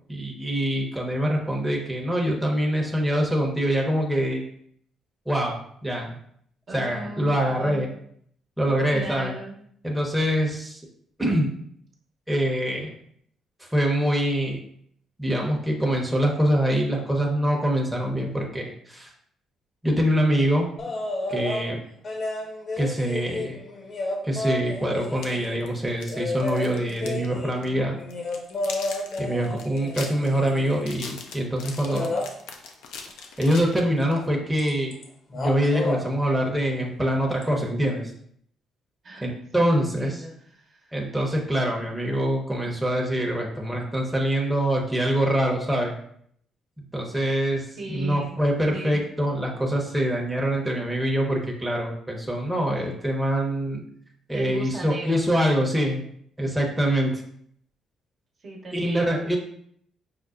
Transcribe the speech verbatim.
Y, y cuando ella me responde que no, yo también he soñado eso contigo, ya como que, wow, ya, o sea, lo agarré, lo logré, ¿sabes? Claro. Entonces, eh, fue muy, digamos que comenzó las cosas ahí, las cosas no comenzaron bien porque yo tenía un amigo que, que se, que se cuadró con ella, digamos, se, se hizo novio de, de mi mejor amiga, de mi, un, casi un mejor amigo, y, y entonces cuando ellos dos terminaron fue que yo y ella comenzamos a hablar de en plan otra cosa, ¿entiendes? Entonces, entonces claro, mi amigo comenzó a decir, bueno, estos manes están saliendo aquí algo raro, ¿sabes? Entonces no Sí, fue sí, perfecto, las cosas se dañaron entre mi amigo y yo porque claro, pensó, no, este man es eh, hizo, gusanero. hizo algo, sí, exactamente. Sí, te Y la, entiendo.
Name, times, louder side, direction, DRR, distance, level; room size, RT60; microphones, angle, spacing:
voice 1, 0.1-4.4 5.3-6.1 6.7-7.9 8.6-9.3 9.8-10.8 11.2-11.5 12.3-12.9 13.6-14.6 15.2-19.1 19.8-20.7 21.3-21.8 22.8-23.6 24.2-27.9 29.2-32.1 33.4-34.9 35.3-38.0 39.2-40.2 40.9-45.9 46.9-53.8 54.3-56.1 56.4-57.2 58.7-59.4, equal, 5° right, -1 dB, 0.8 m, -24 dB
voice 2, 6.7-7.9 8.9-9.5 39.0-39.3 39.6-41.0 47.3-47.4 47.8-48.4 48.7-49.1 52.8-53.0 54.3-55.3 58.4-59.2, right 2 dB, 50° right, -1 dB, 0.9 m, -37 dB
sound 1, 20.8-21.7 22.0-25.6 26.1-31.0 31.8-32.3 34.2-34.3 34.6-35.0 35.3-36.0 37.4-37.5, left 2 dB, 45° left, 0.8 m, -31 dB
sound 2, 25.0-27.3 27.5-27.7 28.1-34.2, left 5 dB, 85° left, 0.4 m, -40 dB
5.1 x 2.1 x 2.4 m, 0.65 s
supercardioid pair, 70°, 0 cm